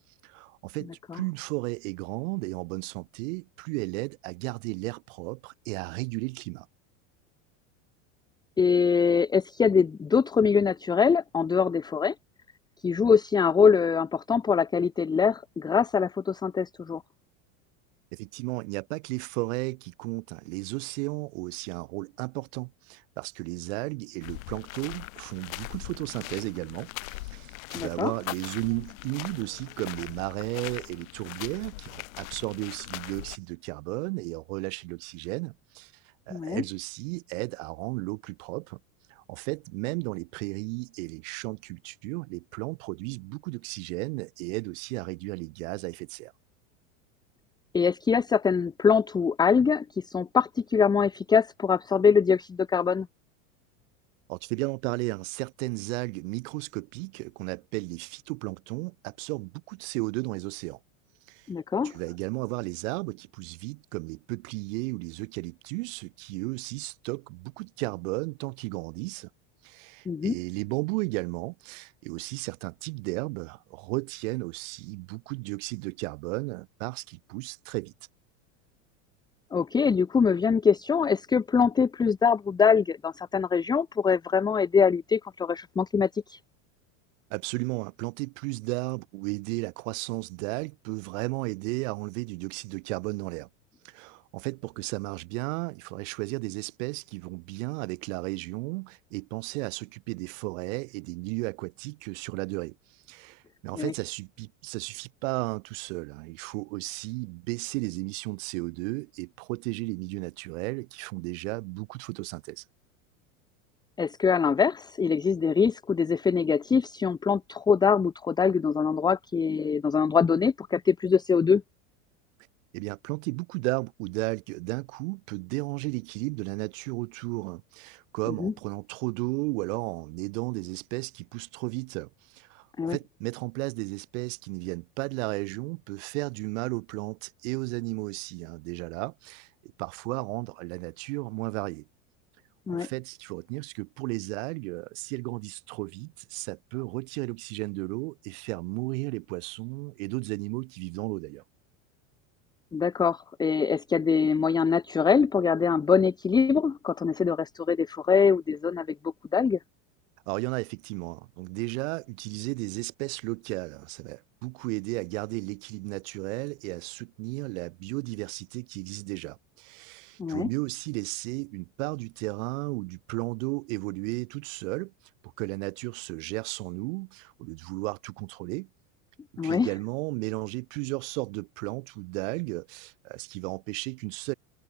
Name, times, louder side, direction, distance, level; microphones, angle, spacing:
voice 1, 0.2-6.7 18.1-35.9 36.3-38.8 39.1-46.3 54.3-60.8 61.3-61.5 61.8-69.3 69.6-77.9 87.3-93.5 93.8-102.8 103.1-112.6 122.7-141.9 142.7-151.4 160.3-174.9 175.2-178.7 179.4-184.3, right 27 dB, 65° right, 3.4 m, -34 dB
voice 2, 8.6-12.1 12.8-17.0 27.7-28.1 36.3-36.6 47.7-53.1 61.5-61.9 70.1-70.3 79.5-86.4 103.7-103.9 114.0-121.6 128.4-128.5 132.8-133.0 142.7-142.9 152.7-159.6 170.2-170.5 179.4-179.7, left 6 dB, 10° left, 0.5 m, -24 dB
sound 1, 24.2-33.4, left 20 dB, 75° left, 1.0 m, -41 dB
supercardioid pair, 130°, 41 cm